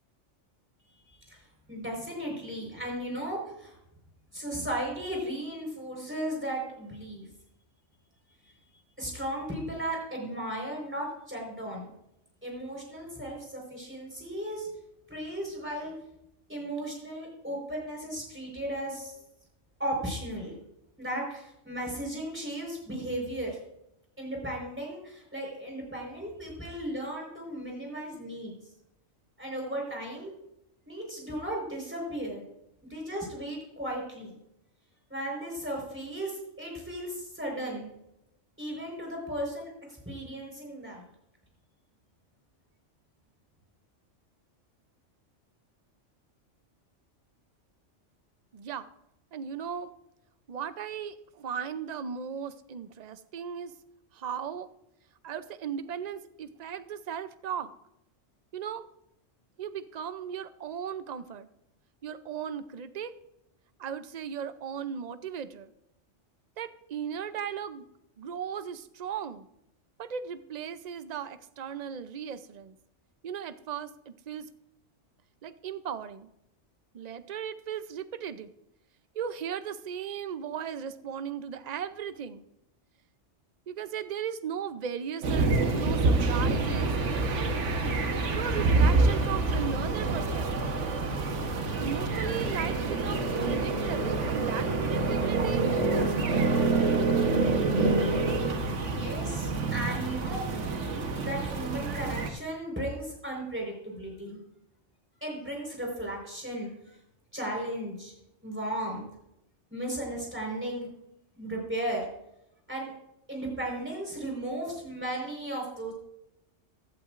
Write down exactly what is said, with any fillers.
Definitely. And you know, society reinforces that belief. Strong people are admired, not checked on. Emotional self sufficiency is praised while emotional openness is treated as optional. That messaging shapes behavior. Independent, like independent people learn to minimize needs, and over time, needs do not disappear, they just wait quietly. When they surface, it feels sudden, even to the person experiencing that. Yeah, and you know what I find the most interesting is how I would say independence affects the self talk. You know, you become your own comfort, your own critic, I would say your own motivator. That inner dialogue grows strong, but it replaces the external reassurance. You know, at first it feels like empowering, later it feels repetitive. You hear the same voice responding to the everything. You can say there is no variations, no surprises, no reflection from another perspective. Emotionally, life becomes predictable, and that predictability feels comfortable. Yes, and you know that human connection brings unpredictability. It brings reflection, challenge, warmth, misunderstanding, repair, and independence removes many of those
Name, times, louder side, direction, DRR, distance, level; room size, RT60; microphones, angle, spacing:
voice 1, 1.7-3.8 4.3-7.3 8.4-8.6 9.0-11.8 12.4-14.7 15.1-15.9 16.5-19.1 19.8-20.5 21.0-23.6 24.2-28.5 29.4-30.3 30.9-32.4 32.9-34.4 35.1-37.9 38.6-41.0 98.9-100.8 101.2-104.4 105.2-107.0 107.3-108.1 108.4-109.0 109.7-110.9 111.4-112.0 112.7-112.9 113.3-115.9, right 1 dB, 10° right, -2 dB, 4.4 m, -35 dB
voice 2, 48.5-48.9 49.3-49.9 50.5-53.7 54.1-54.7 55.2-57.7 58.5-58.9 59.6-61.5 62.0-63.1 63.8-65.7 66.6-67.9 68.2-69.5 70.0-72.7 73.2-74.5 75.4-76.3 76.9-78.5 79.1-82.4 83.7-86.9 87.3-87.6 88.3-90.7 91.8-96.6, right 8 dB, 45° right, 12 dB, 0.6 m, -37 dB
sound 1, 85.2-102.3, right 3 dB, 75° right, 1.4 m, -27 dB
16.0 x 11.5 x 2.5 m, 0.82 s
omnidirectional pair, 1.3 m